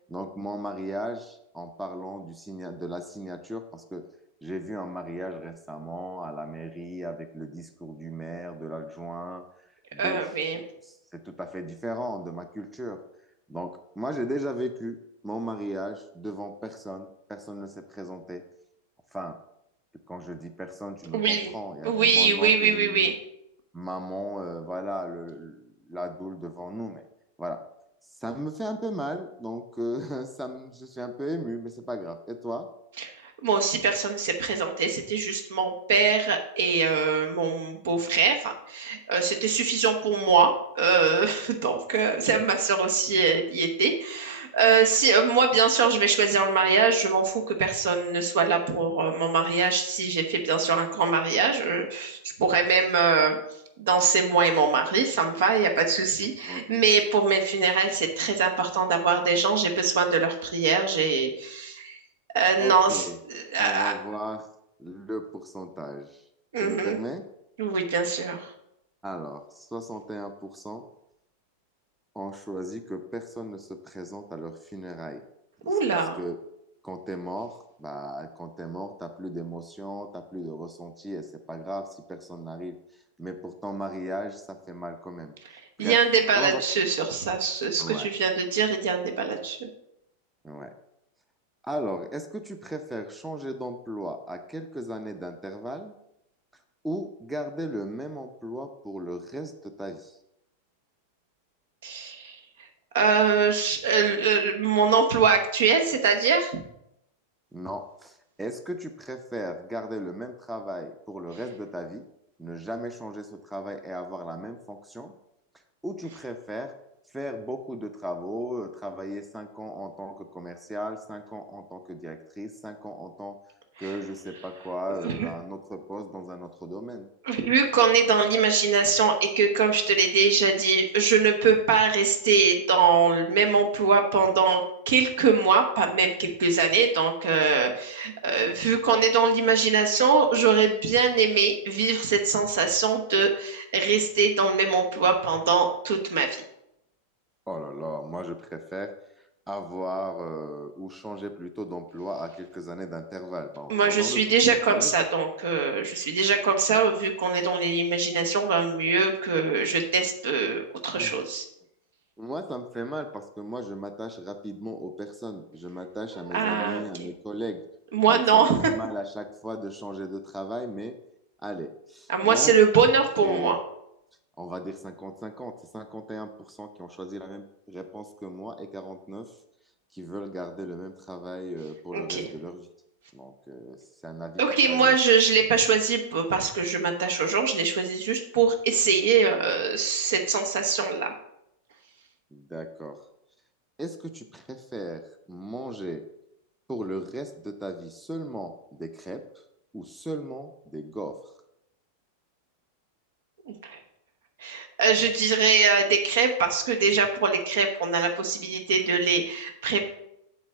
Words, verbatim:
Donc, mon mariage, en parlant du signa- de la signature, parce que j'ai vu un mariage récemment à la mairie avec le discours du maire, de l'adjoint. des- Ah oui. C'est tout à fait différent de ma culture. Donc, moi, j'ai déjà vécu mon mariage devant personne. Personne ne s'est présenté. Enfin, quand je dis personne, tu me Oui. comprends. Il y avait Oui, mon oui, oncle oui, oui, et oui. maman, euh, voilà, le, la doule devant nous. Mais voilà, ça me fait un peu mal. Donc, euh, ça me- je suis un peu ému, mais c'est pas grave. Et toi? Moi aussi, personne ne s'est présenté. C'était juste mon père et euh, mon beau-frère. Euh, c'était suffisant pour moi. Euh, donc, euh, ça, ma soeur aussi euh, y était. Euh, si euh, moi, bien sûr, je vais choisir le mariage, je m'en fous que personne ne soit là pour euh, mon mariage. Si j'ai fait bien sûr un grand mariage, euh, je pourrais même euh, danser moi et mon mari, ça me va, il n'y a pas de souci. Mais pour mes funérailles, c'est très important d'avoir des gens. J'ai besoin de leur prière. J'ai euh, non, Ok, c- on va euh, voir le pourcentage. Tu me mhm. permets? Oui, bien sûr. Alors, soixante et un pour cent ont choisi que personne ne se présente à leurs funérailles. C'est Oula, parce que quand t'es mort, bah, quand t'es mort, t'as plus d'émotion, t'as plus de ressenti et c'est pas grave si personne n'arrive. Mais pour ton mariage, ça fait mal quand même. il y a un Bref, débat on va... là-dessus sur ça. Ce, ce que tu Ouais, viens de dire, il y a un débat là-dessus. ouais. Alors, est-ce que tu préfères changer d'emploi à quelques années d'intervalle ou garder le même emploi pour le reste de ta vie? Euh, je- euh, euh, mon emploi actuel, c'est-à-dire? Non. Est-ce que tu préfères garder le même travail pour le reste de ta vie, ne jamais changer ce travail et avoir la même fonction, ou tu préfères faire beaucoup de travaux, euh, travailler cinq ans en tant que commercial, cinq ans en tant que directrice, cinq ans en tant que je sais pas quoi, euh, un autre poste dans un autre domaine? Vu qu'on est dans l'imagination et que, comme je te l'ai déjà dit, je ne peux pas rester dans le même emploi pendant quelques mois, pas même quelques années. Donc, euh, euh, vu qu'on est dans l'imagination, j'aurais bien aimé vivre cette sensation de rester dans le même emploi pendant toute ma vie. Oh là là, moi je préfère avoir euh, ou changer plutôt d'emploi à quelques années d'intervalle. Bon, Moi, je j'entends le suis déjà comme pourcentage. ça, donc euh, je suis déjà comme ça. Vu qu'on est dans l'imagination, va mieux que je teste euh, autre chose. Moi, ça me fait mal parce que moi, je m'attache rapidement aux personnes. Je m'attache à mes Ah, amis, à mes ok. collègues. Moi, Donc, ça me non. fait mal à chaque fois de changer de travail, mais allez. Ah, moi, c'est Donc, le bonheur pour moi. c'est, on va dire cinquante cinquante. C'est cinquante et un pour cent qui ont choisi la même réponse que moi et quarante-neuf qui veulent garder le même travail euh, pour le Ok. reste de leur vie. Donc, euh, c'est un avis Ok, moi, partagé. je ne l'ai pas choisi p- parce que je m'attache aux gens. Je l'ai choisi juste pour essayer euh, cette sensation-là. D'accord. Est-ce que tu préfères manger pour le reste de ta vie seulement des crêpes ou seulement des gaufres? Euh, je dirais euh, des crêpes parce que déjà pour les crêpes, on a la possibilité de les préparer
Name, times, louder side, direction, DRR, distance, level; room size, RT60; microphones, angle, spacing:
voice 1, 0.1-4.1 4.4-13.0 13.5-15.0 15.2-18.4 19.1-19.4 20.1-23.1 23.7-27.0 27.4-27.6 28.2-32.7 56.5-56.6 62.6-63.2 63.6-64.5 64.8-66.2 66.6-67.3 69.0-70.9 72.1-75.2 75.6-76.4 76.8-82.8 83.2-85.4 85.8-86.0 86.3-86.6 87.8-88.1 90.4-90.7 91.6-95.9 96.8-100.2 107.5-112.1 112.4-115.1 115.8-116.7 117.1-123.4 123.8-127.1 147.5-148.9 149.5-154.2 154.5-155.0 160.9-161.2 162.2-167.6 168.1-171.0 171.4-172.5 173.2-173.6 174.4-179.4 179.9-182.7 183.1-183.8 184.0-184.9 192.3-193.0 193.8-196.0 196.7-199.2 199.7-201.2, right 1 dB, 5° right, 7 dB, 0.6 m, -36 dB
voice 2, 10.0-10.6 21.1-21.5 21.8-23.1 33.4-53.4 53.8-62.0 62.3-63.0 63.3-63.9 66.5-67.0 67.6-68.5 75.7-76.2 85.8-89.7 101.8-102.4 102.9-106.6 123.8-123.9 125.0-125.3 127.3-146.4 153.7-161.4 166.3-167.1 167.9-168.7 172.1-173.6 181.9-182.3 184.4-191.1 203.5-203.8 204.4-209.9, right 5 dB, 60° right, 6 dB, 0.9 m, -23 dB
7.3 x 3.8 x 6.4 m, 0.79 s
figure-of-eight pair, 90°, 0 cm